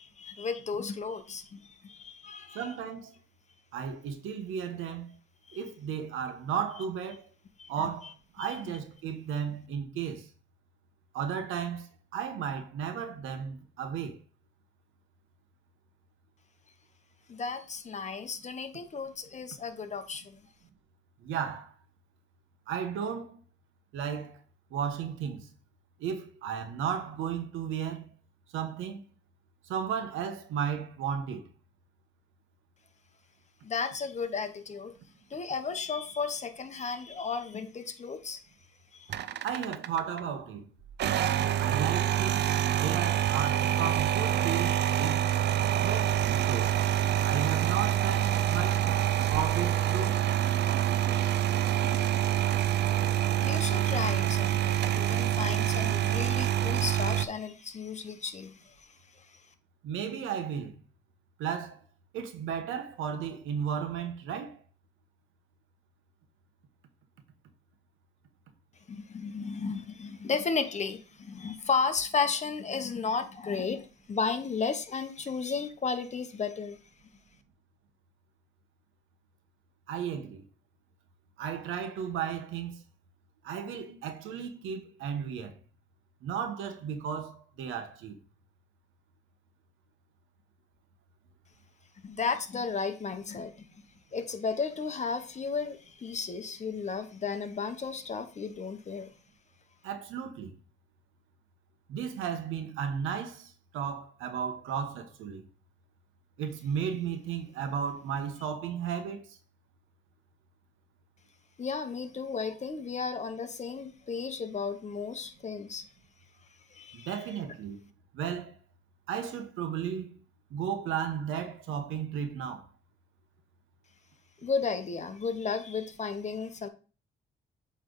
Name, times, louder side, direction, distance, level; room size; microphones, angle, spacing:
voice 1, 0.0-2.7 5.5-5.6 7.6-7.9 8.4-8.7 17.3-20.4 33.6-35.0 35.3-38.4 38.9-39.1 53.4-58.9 59.2-59.4 68.9-76.8 92.0-93.7 94.1-99.1 111.6-115.8 116.7-117.2 124.4-126.7, left 5 dB, 35° left, 1.0 m, -34 dB
voice 2, 2.5-3.2 3.7-5.1 5.5-7.3 7.7-10.3 11.1-14.2 21.2-21.7 22.7-23.4 23.9-24.4 24.7-25.5 26.0-28.0 28.5-29.0 29.7-31.5 39.4-40.7 41.6-42.4 42.7-45.3 45.8-46.8 47.2-48.9 49.3-50.2 59.8-60.8 61.4-61.8 62.1-64.6 79.9-80.4 81.4-82.8 83.4-85.6 86.2-88.2 99.8-100.6 101.9-105.4 106.4-109.4 116.9-117.8 118.1-118.6 119.1-120.2 120.5-122.7, right 8 dB, 90° right, 1.1 m, -34 dB
sound 1, 39.1-40.2 40.9-57.3, right 11 dB, 60° right, 0.5 m, -26 dB
7.8 x 3.3 x 3.8 m
cardioid pair, 90°, 20 cm